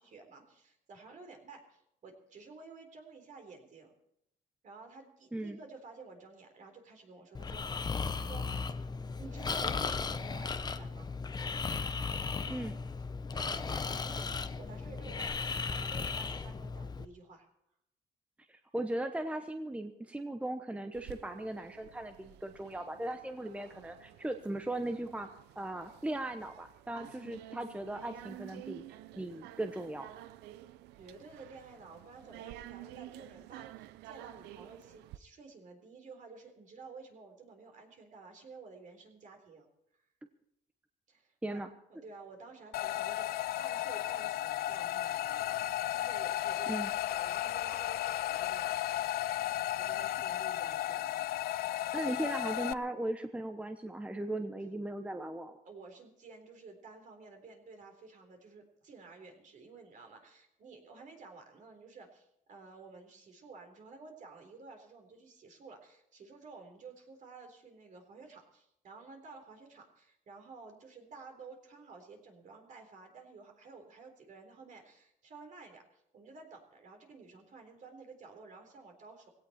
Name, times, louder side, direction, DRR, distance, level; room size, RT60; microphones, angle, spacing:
voice 1, 0.0-4.0 4.6-8.7 9.2-11.1 12.2-12.5 13.3-17.5 31.0-39.7 41.1-41.6 41.9-49.0 49.5-51.1 55.6-79.3, right 4 dB, 50° right, 5 dB, 3.7 m, -52 dB
Breathing, 7.3-17.0, left 4 dB, 25° left, 0.8 m, -36 dB
voice 2, 18.5-25.3 25.5-28.8 29.2-30.1 41.4-41.7 46.7-46.9 51.9-55.6, right 1 dB, 5° right, 7 dB, 1.0 m, -38 dB
sound 1, 20.9-35.2, right 14 dB, 90° right, 0.6 m, -51 dB
sound 2, 42.7-52.7, left 13 dB, 65° left, 0.5 m, -34 dB
18.0 x 17.0 x 4.3 m, 0.76 s
cardioid pair, 110°, 17 cm